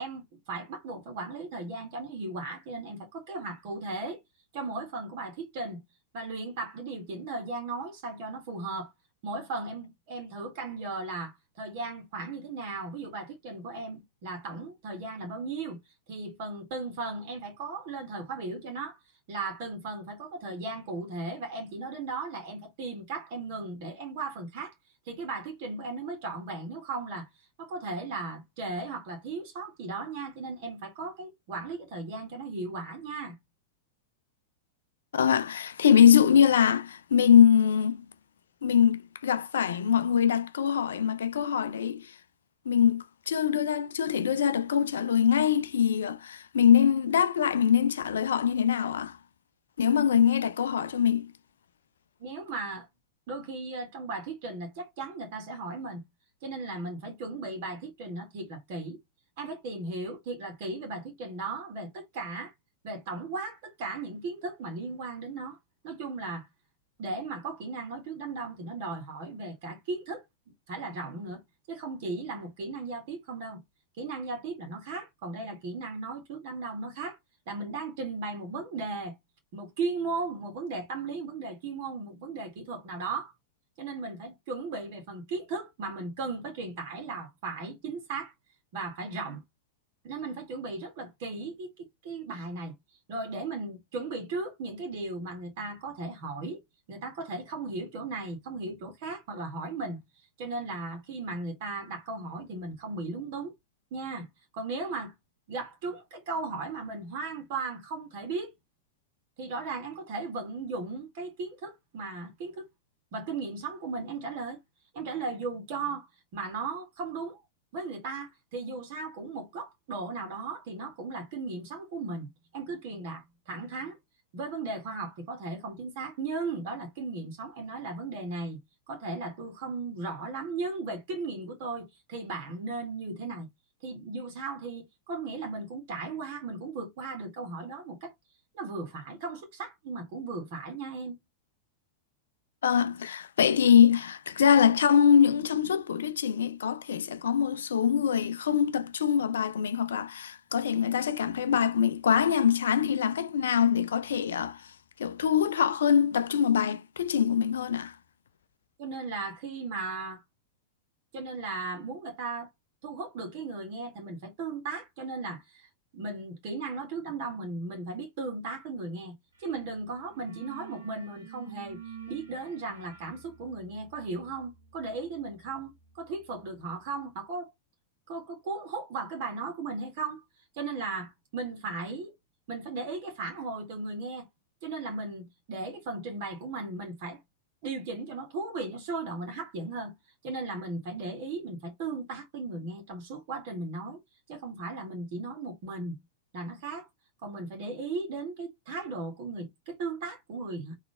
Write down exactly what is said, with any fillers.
em phải bắt buộc phải quản lý thời gian cho nó hiệu quả, cho nên em phải có kế hoạch cụ thể cho mỗi phần của bài thuyết trình và luyện tập để điều chỉnh thời gian nói sao cho nó phù hợp. Mỗi phần em em thử canh giờ là thời gian khoảng như thế nào. Ví dụ bài thuyết trình của em là tổng thời gian là bao nhiêu thì phần từng phần em phải có lên thời khóa biểu cho nó là từng phần phải có cái thời gian cụ thể, và em chỉ nói đến đó là em phải tìm cách em ngừng để em qua phần khác thì cái bài thuyết trình của em nó mới trọn vẹn, nếu không là nó có thể là trễ hoặc là thiếu sót gì đó nha. Cho nên em phải có cái quản lý cái thời gian cho nó hiệu quả nha. Vâng ạ. Thì ví dụ như là mình mình gặp phải mọi người đặt câu hỏi mà cái câu hỏi đấy mình chưa đưa ra chưa thể đưa ra được câu trả lời ngay thì mình nên đáp lại, mình nên trả lời họ như thế nào ạ? Nếu mà người nghe đặt câu hỏi cho mình. Nếu mà đôi khi trong bài thuyết trình là chắc chắn người ta sẽ hỏi mình, cho nên là mình phải chuẩn bị bài thuyết trình nó thiệt là kỹ. Em phải tìm hiểu thiệt là kỹ về bài thuyết trình đó, về tất cả, về tổng quát tất cả những kiến thức mà liên quan đến nó. Nói chung là để mà có kỹ năng nói trước đám đông thì nó đòi hỏi về cả kiến thức phải là rộng nữa, chứ không chỉ là một kỹ năng giao tiếp không đâu. Kỹ năng giao tiếp là nó khác, còn đây là kỹ năng nói trước đám đông nó khác. Là mình đang trình bày một vấn đề, một chuyên môn, một vấn đề tâm lý, một vấn đề chuyên môn, một vấn đề kỹ thuật nào đó. Cho nên mình phải chuẩn bị về phần kiến thức mà mình cần phải truyền tải là phải chính xác và phải rộng. Nên mình phải chuẩn bị rất là kỹ cái, cái, cái bài này. Rồi để mình chuẩn bị trước những cái điều mà người ta có thể hỏi, người ta có thể không hiểu chỗ này, không hiểu chỗ khác hoặc là hỏi mình. Cho nên là khi mà người ta đặt câu hỏi thì mình không bị lúng túng nha. Còn nếu mà gặp trúng cái câu hỏi mà mình hoàn toàn không thể biết thì rõ ràng em có thể vận dụng cái kiến thức mà kiến thức và kinh nghiệm sống của mình em trả lời. Em trả lời dù cho mà nó không đúng với người ta thì dù sao cũng một góc độ nào đó thì nó cũng là kinh nghiệm sống của mình. Em cứ truyền đạt thẳng thắn. Với vấn đề khoa học thì có thể không chính xác, nhưng đó là kinh nghiệm sống. Em nói là vấn đề này có thể là tôi không rõ lắm, nhưng về kinh nghiệm của tôi thì bạn nên như thế này. Thì dù sao thì có nghĩa là mình cũng trải qua, mình cũng vượt qua được câu hỏi đó một cách nó vừa phải, không xuất sắc nhưng mà cũng vừa phải nha em. Vâng, vậy thì thực ra là trong những trong suốt buổi thuyết trình ấy có thể sẽ có một số người không tập trung vào bài của mình, hoặc là có thể người ta sẽ cảm thấy bài của mình quá nhàm chán, thì làm cách nào để có thể uh, kiểu thu hút họ hơn, tập trung vào bài thuyết trình của mình hơn ạ? À? Cho nên là khi mà cho nên là muốn người ta thu hút được cái người nghe thì mình phải tương tác. Cho nên là mình kỹ năng nói trước đám đông mình mình phải biết tương tác với người nghe, chứ mình đừng có mình chỉ nói một mình mình không hề biết đến rằng là cảm xúc của người nghe có hiểu không, có để ý đến mình không, có thuyết phục được họ không, họ có có có cuốn hút vào cái bài nói của mình hay không. Cho nên là mình phải mình phải để ý cái phản hồi từ người nghe. Cho nên là mình để cái phần trình bày của mình mình phải điều chỉnh cho nó thú vị, nó sôi động và nó hấp dẫn hơn. Cho nên là mình phải để ý, mình phải tương tác với người nghe trong suốt quá trình mình nói, chứ không phải là mình chỉ nói một mình là nó khác. Còn mình phải để ý đến cái thái độ của người, cái tương tác của người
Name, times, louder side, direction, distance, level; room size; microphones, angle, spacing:
voice 1, 0.0-4.2 4.5-5.8 6.1-8.9 9.2-15.8 16.1-19.0 19.3-24.7 25.1-33.4 52.2-52.9 53.3-56.0 56.4-59.0 59.4-62.5 62.8-65.6 65.8-66.5 67.0-70.2 70.7-71.4 71.7-73.6 74.0-77.2 77.5-79.2 79.5-83.3 83.8-88.3 88.7-89.4 90.0-92.7 93.1-96.6 96.9-100.0 100.4-103.5 103.9-104.3 104.5-105.1 105.5-108.5 109.4-112.7 113.1-114.6 114.9-117.4 117.7-124.0 124.3-128.6 128.9-133.5 133.8-138.1 138.5-141.2 158.8-160.2 161.1-162.5 162.8-169.1 169.4-177.5 178.1-180.2 180.5-182.1 182.5-184.3 184.6-187.2 187.6-189.9 190.2-194.0 194.3-196.0 196.3-196.9 197.2-200.8, right 3 dB, 50° right, 1.8 m, -36 dB
voice 2, 35.1-38.0 38.6-42.1 42.7-49.1 49.8-51.3 142.6-154.6 155.0-157.9, left 8 dB, 65° left, 0.4 m, -23 dB
sound 1, 169.4-169.6 169.9-176.5, right 8 dB, 75° right, 1.6 m, -49 dB
3.9 x 3.1 x 3.3 m
figure-of-eight pair, 90°, 0 cm